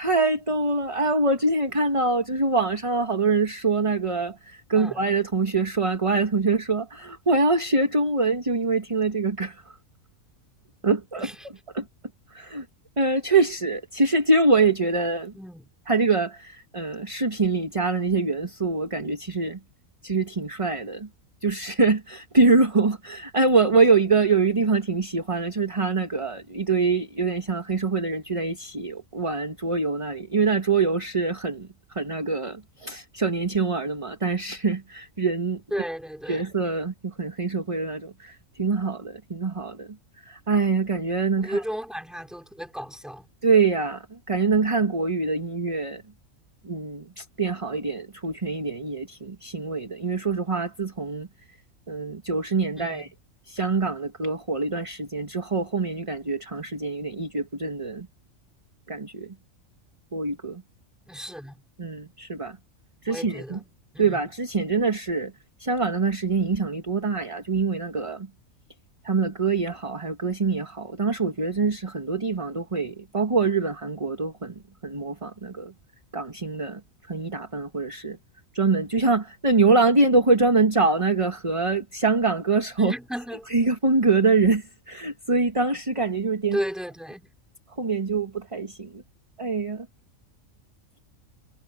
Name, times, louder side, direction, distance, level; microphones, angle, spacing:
voice 1, 0.0-9.6 10.8-11.8 12.3-12.6 13.0-15.3 15.9-19.6 20.0-21.1 21.4-31.7 31.9-35.6 36.3-39.9 40.2-41.6 43.4-46.0 46.6-51.3 51.9-53.1 53.5-58.1 58.9-59.3 60.1-60.6 61.8-62.6 63.0-63.6 64.0-65.3 65.6-68.3 69.0-74.5 74.8-75.7 76.1-76.8 77.1-78.2 78.5-82.9 83.5-86.6 87.8-89.0 89.4-89.9, right 3 dB, 25° right, 1.5 m, -24 dB
voice 2, 15.3-15.7 35.7-36.4 41.4-43.3 52.8-53.0 61.1-61.6 63.1-63.7 63.9-64.2 82.8-83.5 86.5-87.3, equal, ahead, 3.5 m, -33 dB
omnidirectional pair, 1.4 m